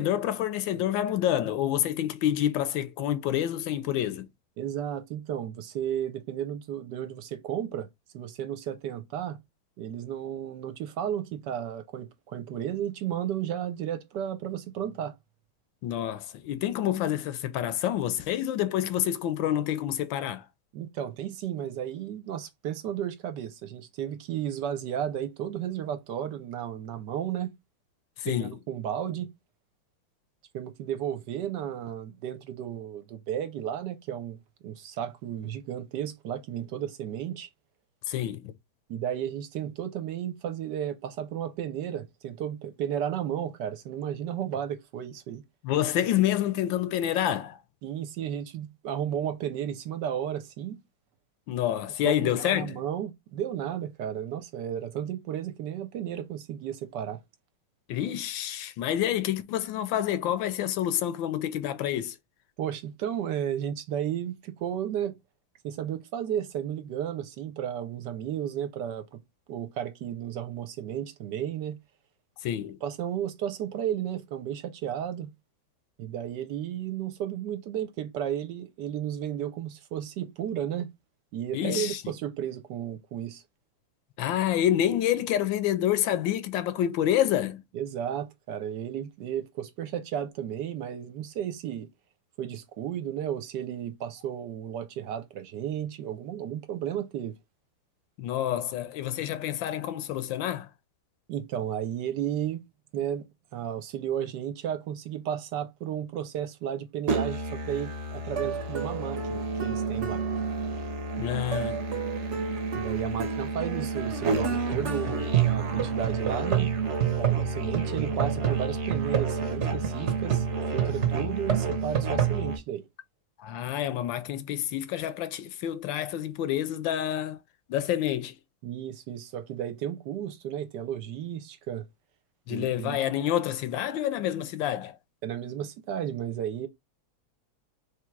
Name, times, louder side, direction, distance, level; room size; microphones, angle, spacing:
voice 1, 0.0-4.3 15.8-20.4 28.2-28.6 38.1-38.5 45.6-47.6 51.5-52.8 57.9-62.1 72.4-72.8 81.5-82.0 84.2-87.6 98.2-100.7 111.2-111.8 123.4-127.4 127.7-128.3 132.5-135.0, left 11 dB, 80° left, 1.3 m, -28 dB
voice 2, 4.6-7.9 8.1-9.4 9.8-15.1 20.7-27.5 28.3-29.3 30.5-37.5 38.9-45.4 47.8-50.8 52.0-57.2 62.6-65.2 65.6-69.2 69.5-71.8 72.8-75.3 76.0-80.9 81.3-83.4 87.7-91.9 92.4-97.4 101.3-102.6 102.9-103.2 103.5-110.2 112.7-116.7 117.1-120.5 120.7-122.9 128.6-131.9 132.5-133.0 135.2-136.7, right 10 dB, 70° right, 1.1 m, -33 dB
Musical instrument, 107.1-122.6, right 6 dB, 50° right, 0.9 m, -28 dB
3.6 x 3.2 x 4.5 m
omnidirectional pair, 2.1 m